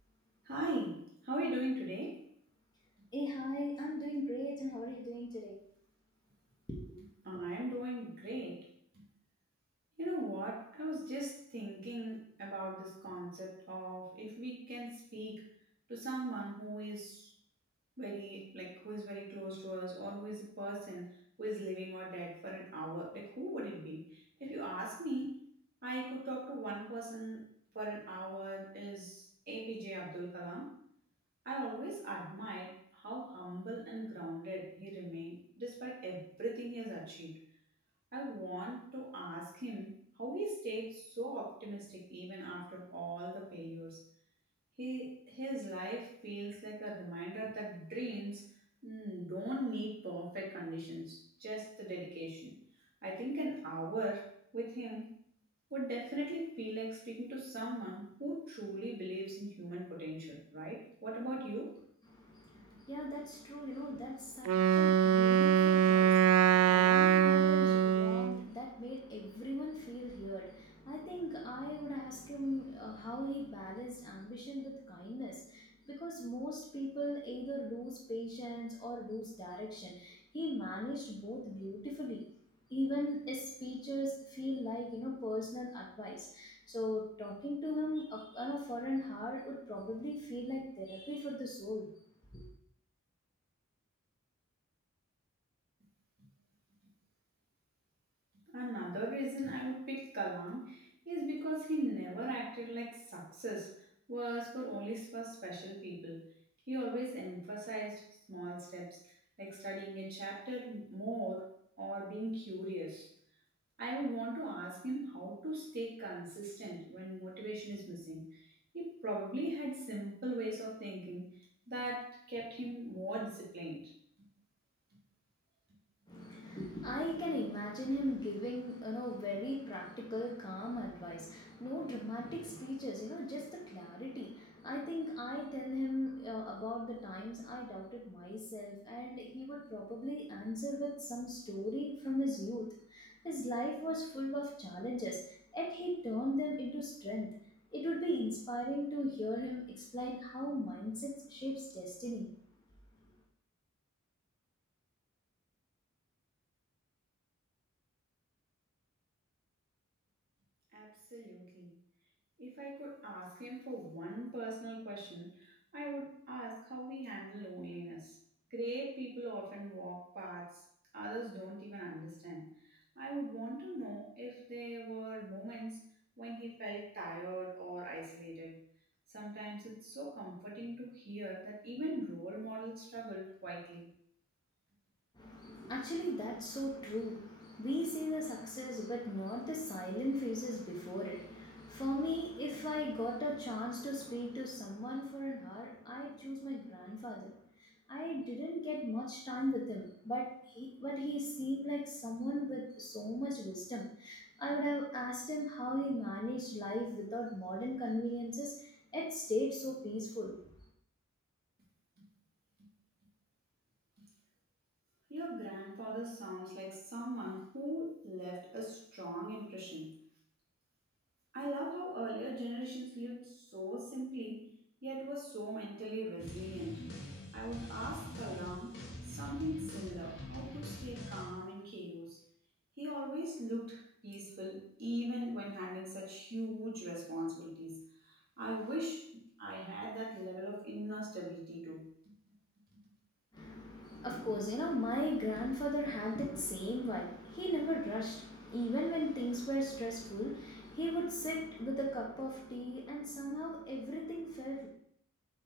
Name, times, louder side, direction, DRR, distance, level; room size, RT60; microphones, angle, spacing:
voice 1, 0.4-2.2 7.2-8.7 8.9-9.0 10.0-15.5 15.9-17.3 18.0-21.1 21.4-25.4 25.8-27.5 27.7-30.7 31.4-37.4 38.1-39.9 40.2-44.0 44.8-48.4 48.8-52.5 53.0-55.1 55.7-61.7 98.5-103.8 104.1-106.2 106.7-109.0 109.4-111.5 111.8-113.1 113.8-118.2 118.7-121.3 121.7-123.9 160.7-161.7 162.4-168.1 168.5-170.5 170.9-172.5 173.0-175.8 176.2-178.5 179.1-183.9 215.1-219.9 221.3-224.5 224.8-226.9 227.3-228.8 229.1-232.2 232.8-237.8 238.4-241.9, right 1 dB, 45° right, -4 dB, 2.7 m, -41 dB
voice 2, 3.1-5.6 6.7-7.0 62.1-82.2 82.7-91.9 92.3-92.4 126.1-147.3 147.7-152.3 185.2-197.4 197.9-210.4 243.3-254.7, equal, 20° left, -2 dB, 1.5 m, -39 dB
Wind instrument woodwind instrument, 64.5-68.4, right 9 dB, 85° right, 0.3 m, -25 dB
sound 1, 226.2-231.4, left 1 dB, 55° left, 1.8 m, -46 dB
8.0 x 4.5 x 4.6 m, 0.65 s
head